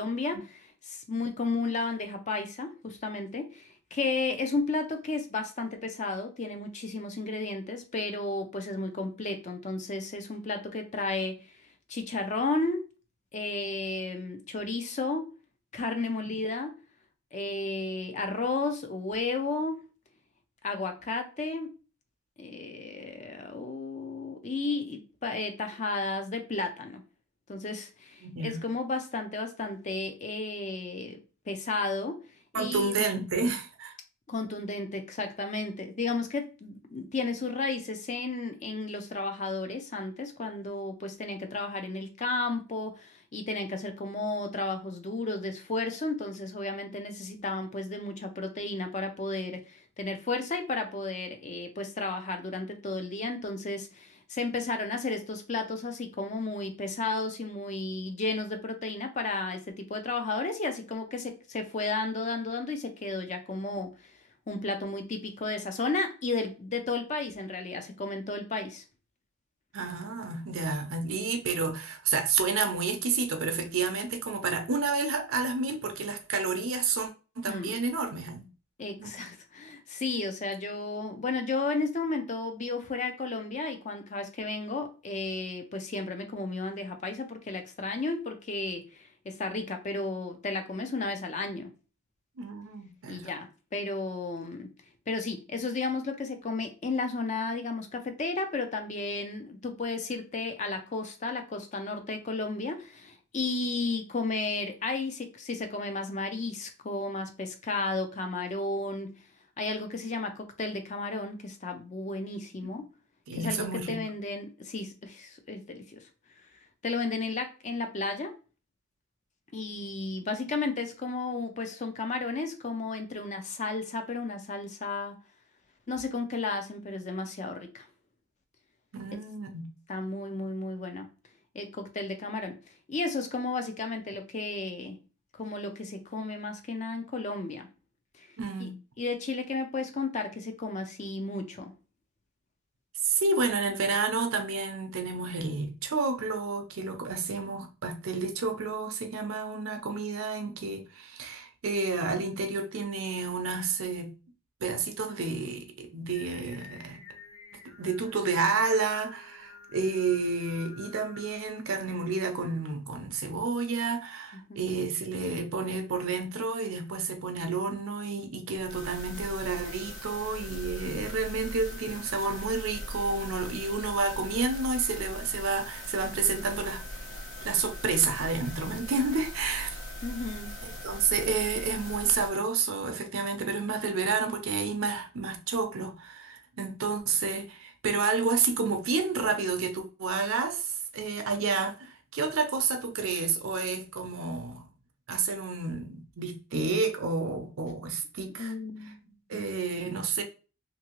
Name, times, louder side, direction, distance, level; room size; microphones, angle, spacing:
voice 1, 0.0-11.5 11.9-12.9 13.3-15.3 15.7-16.8 17.3-19.8 20.6-21.7 22.4-27.0 27.5-31.2 31.5-32.2 32.5-32.9 34.3-63.9 64.5-68.8 77.5-77.7 78.8-91.7 93.1-94.7 95.1-109.3 109.6-112.8 113.3-116.0 116.8-118.3 119.5-125.2 125.9-127.9 129.9-131.1 131.5-132.6 132.9-135.0 135.4-137.7 138.2-138.3 138.6-138.7 139.0-141.7 143.1-143.2 164.3-164.6 180.0-180.5 198.3-199.4, left 3 dB, 35° left, 0.4 m, -33 dB
voice 2, 28.2-28.6 32.5-33.9 69.7-77.1 77.4-78.4 79.0-79.1 92.4-93.3 112.6-112.8 113.3-114.0 128.9-129.7 138.4-138.8 143.0-154.1 154.6-157.0 157.6-176.8 177.4-179.8 180.6-194.7 195.1-198.5 199.3-200.2, right 4 dB, 70° right, 0.5 m, -30 dB
Singing, 156.1-162.7, left 5 dB, 90° left, 1.0 m, -51 dB
sound 1, 168.6-182.3, left 1 dB, 55° left, 1.0 m, -40 dB
2.7 x 2.6 x 2.9 m
head